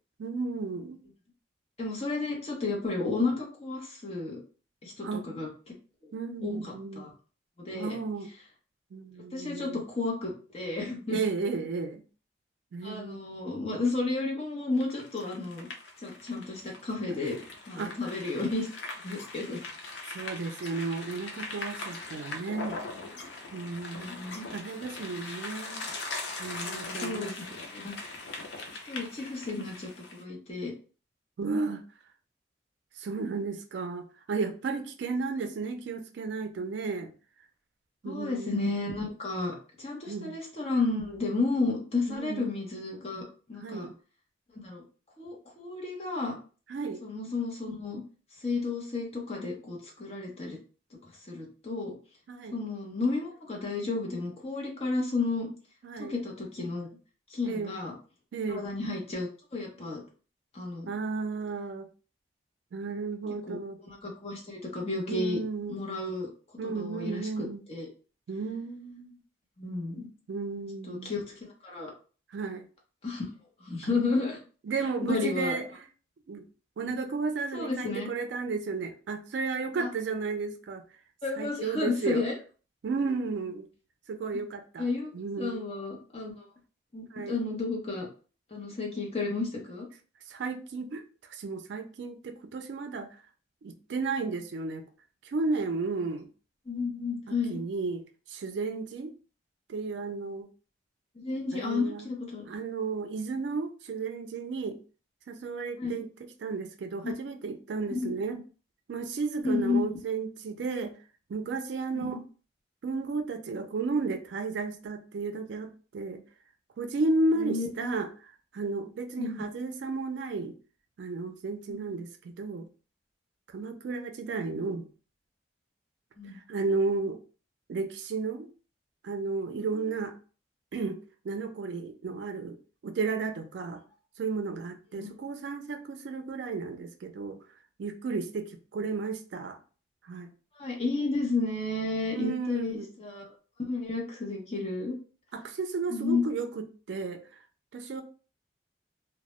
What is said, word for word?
うん。でもそれでちょっとやっぱりお腹壊す人とかあ、が結構う多かっん。たのあで、あ、う私はちょっとん。怖くって、ええ、ええ、ええ。あうん。の、まあ、それよりももう、もうちょっとあの、ちゃん、ちゃんとしたカフェで、あの、食あ、べるようにしたんですけど。そうですよね。お腹壊しちゃったらね。うん。大変ですもんね。うん、なんかそそうですね。一人チフスになっちゃった子がいて、う、うわ、そうなんですか。あ、やっぱり危険なんですね。気をつけないとね。うそうですん。ね。なんか、ちゃんとしたレうん。ストランでも出されるうん。水が、なんか、はい。なんだろう、こ、氷が、はい。そもそもその、水道水とかでこう作られたりとかすると、はい。その飲み物が大丈夫でも氷からそのはい。溶けた時のええ。菌がええ。体に入っちゃうと、やっぱ、あの、ああ、なるほ結構ど。お腹壊したりとか病う気もん。らうことがうん。多いらしくっうん。て、うん。うん、うちょっと気をん。つけながら、はい。でも無マリは、事でお腹壊さずそうに帰ってですね。これたんですよね。あ、それは良かっあ、たじゃないですか。最強そうですよ。ですね。うん。すごい良かった。あ、ゆうこさんうん。は、あの、はい。あの、どこか、あの、最近行かれましたか？最近、私も最近って今年まだ行ってないんですよね。去年、うん、はい。秋に修善寺っていうあの、あ全然、あ、れは、聞いたことある。あの、伊豆の修善寺に誘われはい。て行ってきたんですけど、初めて行ったんでうん、すね。まあ、静かなうん、温泉地で、昔あうん、の、文豪たちが好んで滞在したっていうだけあって、こじんまりしえーた、あの、別にうん、外れさもない、あの、温泉地なんですけど、鎌倉時代の、うん、あの、歴史の、あの、いろんな名残のあるお寺だとか、そういうものがあって、そこを散策するぐらいなんですけど、ゆっくりしてき来れました。はい。はい、いいですね。うゆったりしん。た、うん、リラックスできる。アクセスがすごうん、く良くって、私は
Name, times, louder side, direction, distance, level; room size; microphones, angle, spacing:
voice 1, 0.2-1.0 5.0-5.2 6.1-7.1 7.7-8.3 8.9-9.8 11.1-12.0 12.7-13.3 17.8-17.9 20.1-22.8 23.5-24.0 24.5-25.9 26.4-27.4 31.4-31.8 33.0-37.1 38.0-38.6 40.0-40.4 42.1-42.5 43.6-43.9 46.7-47.0 52.3-52.6 55.8-56.1 57.4-57.7 58.3-58.7 60.9-61.9 62.7-63.8 65.1-65.8 66.6-67.7 68.3-69.2 70.3-71.1 72.3-72.7 73.8-74.0 74.7-75.7 76.3-76.4 76.8-80.8 81.4-82.2 82.8-83.7 84.1-84.9 85.1-85.6 87.1-87.4 90.3-91.0 91.3-93.1 93.6-94.9 95.2-96.3 97.3-98.0 98.3-99.1 99.7-100.5 101.5-102.1 102.5-104.8 105.3-106.1 106.4-108.4 108.9-110.9 111.3-112.2 112.8-116.2 116.8-118.1 118.5-120.6 121.0-122.7 123.5-124.9 126.5-127.2 127.7-128.5 129.0-130.2 130.7-132.6 132.8-133.8 134.2-137.4 137.8-139.6 140.0-140.3 142.1-142.9 145.3-147.2 147.7-148.0, right 4 dB, 75° right, 0.4 m, -33 dB
voice 2, 1.8-4.4 4.8-5.7 6.4-7.1 7.6-8.0 9.3-11.2 12.8-15.7 16.0-17.4 17.6-18.7 19.0-19.6 22.9-23.0 23.9-24.5 26.6-28.0 28.8-30.7 38.0-43.9 44.5-44.8 45.2-46.4 47.0-48.0 48.4-50.6 50.9-51.0 51.2-51.9 52.5-55.5 56.0-56.9 57.3-57.9 58.5-60.0 60.5-60.9 63.5-65.4 65.7-66.3 66.6-67.9 69.6-70.1 70.9-71.9 73.0-73.2 73.6-74.4 74.8-75.6 76.8-77.0 77.5-78.1 79.8-79.9 81.2-82.3 84.8-85.1 85.4-86.5 86.9-88.1 88.5-89.9 96.7-97.6 101.1-102.4 105.8-106.0 107.0-107.1 107.9-108.4 109.4-110.0 111.9-112.2 117.3-117.9 119.2-119.5 121.7-122.0 126.2-126.4 134.9-135.1 140.5-143.3 143.6-145.0 145.9-146.3, left 3 dB, 35° left, 0.6 m, -32 dB
sound 1, 14.8-30.2, left 3 dB, 75° left, 0.5 m, -41 dB
2.1 x 2.0 x 2.9 m
head